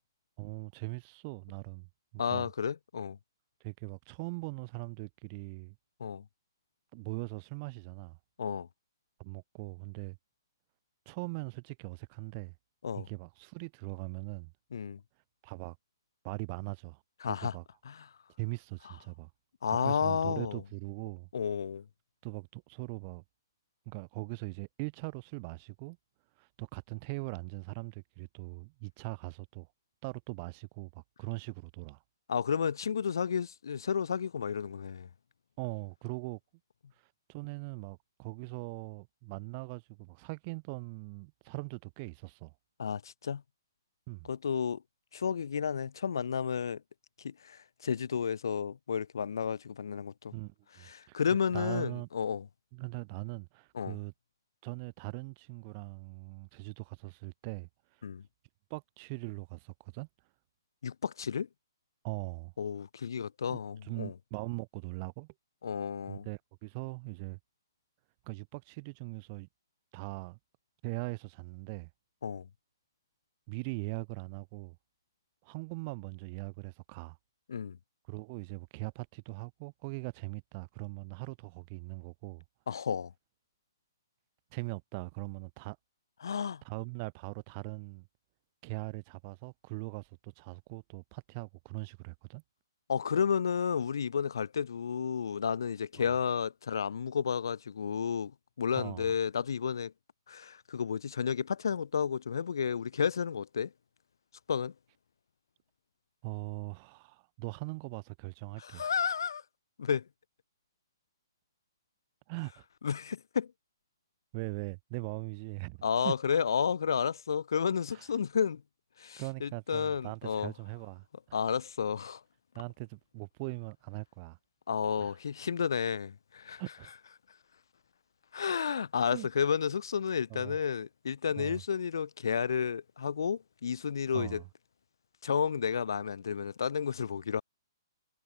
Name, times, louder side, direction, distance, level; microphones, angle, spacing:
voice 1, 0.4-1.9 2.3-2.5 3.6-5.7 6.9-8.2 9.2-10.2 11.1-12.5 12.9-14.5 15.4-15.8 16.2-17.6 18.4-19.3 19.8-21.3 22.2-23.2 23.9-26.0 26.4-29.7 30.0-32.0 35.6-36.4 37.3-42.5 44.1-44.3 50.3-52.1 52.7-54.1 54.6-57.7 58.7-60.1 62.0-62.5 63.5-65.3 66.1-67.4 68.3-69.5 69.9-70.4 70.8-71.9 73.5-74.8 75.4-77.2 78.1-82.4 84.5-85.8 86.6-88.0 88.6-92.4 95.9-96.1 98.8-99.1 106.2-108.9 112.3-112.6 114.3-116.1 117.9-118.1 119.2-121.4 122.5-124.4 125.0-125.2 126.6-126.9 129.1-129.3 130.3-130.6 131.4-131.6 134.1-134.4, right 28 dB, 20° right, 0.5 m, -41 dB
voice 2, 2.2-3.2 6.0-6.2 8.4-8.7 12.8-13.1 14.7-15.0 17.2-17.5 17.9-18.0 19.6-20.6 21.3-21.8 32.3-35.1 42.8-43.4 44.3-44.8 45.1-46.8 47.2-50.3 50.9-52.5 53.7-54.0 58.0-58.2 60.8-61.5 62.6-64.1 65.6-66.3 72.2-72.5 77.5-77.8 82.7-83.1 86.2-86.6 92.9-98.3 98.6-99.9 100.3-103.7 104.5-104.7 108.6-109.4 109.8-110.0 112.8-113.5 115.8-118.6 119.0-120.5 121.3-122.2 124.7-126.6 128.3-134.4 135.2-137.4, left 7 dB, 65° left, 0.5 m, -32 dB
hypercardioid pair, 175°, 2 cm